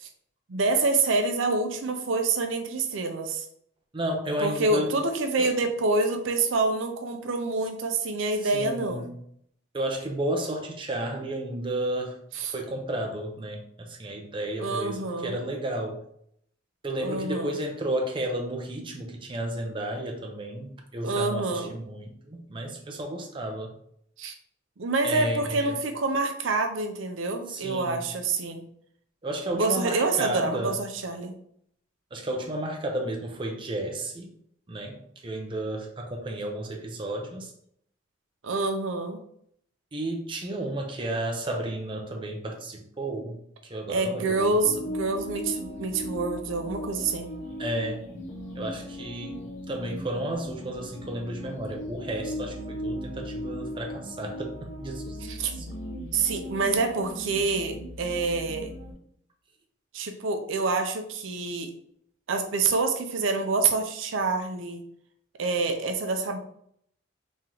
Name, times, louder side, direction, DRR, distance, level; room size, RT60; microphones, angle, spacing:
voice 1, 0.5-3.5 4.4-9.1 12.3-12.5 14.6-15.4 17.0-17.6 21.0-21.8 24.2-24.4 24.8-28.6 29.5-31.4 38.4-39.2 43.9-47.4 55.3-55.5 56.1-58.7 59.9-61.7 62.3-64.8 65.4-66.4, right 3 dB, 75° right, 5 dB, 0.5 m, -27 dB
voice 2, 3.9-5.0 5.4-5.5 8.4-9.1 9.7-16.0 16.8-23.7 25.0-25.8 27.5-28.1 29.2-30.8 32.1-34.3 34.7-37.5 39.9-44.3 47.6-48.0 48.5-55.2 55.5-55.7, right 1 dB, 25° right, 2 dB, 0.6 m, -32 dB
sound 1, 44.1-58.9, equal, 70° left, 0.9 m, -38 dB
3.1 x 2.9 x 3.7 m, 0.68 s
head